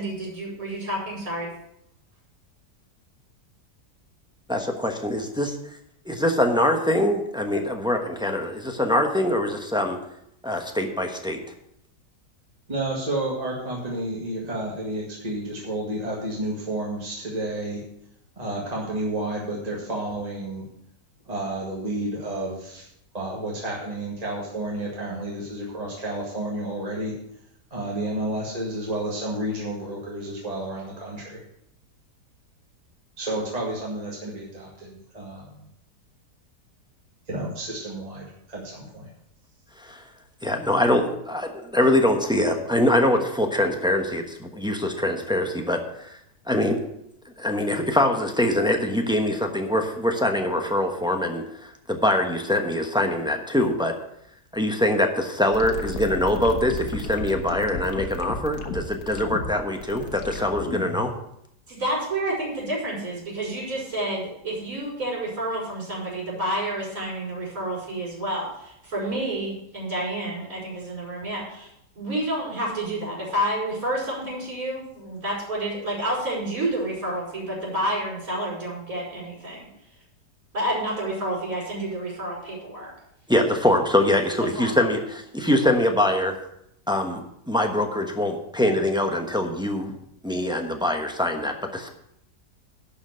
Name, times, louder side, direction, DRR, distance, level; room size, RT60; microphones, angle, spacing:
voice 1, 0.0-1.5 61.7-71.7 72.0-79.7 80.5-82.9 84.5-84.8, right 1 dB, 55° right, -6 dB, 5.7 m, -29 dB
voice 2, 4.5-5.5 6.1-10.0 10.4-11.4 39.8-40.0 40.4-46.2 46.5-46.8 47.4-53.9 54.5-61.1 83.3-86.4 86.9-87.2 87.5-89.9 90.2-91.9, left 1 dB, 5° right, 3 dB, 0.9 m, -23 dB
voice 3, 12.7-17.8 18.4-20.7 21.3-22.8 23.1-27.1 27.7-31.4 33.2-35.6 37.3-39.1, right 1 dB, 25° right, -4 dB, 2.0 m, -31 dB
sound 1, 55.5-61.1, left 3 dB, 70° left, 1.8 m, -33 dB
11.5 x 5.2 x 7.8 m, 0.77 s
omnidirectional pair, 1.8 m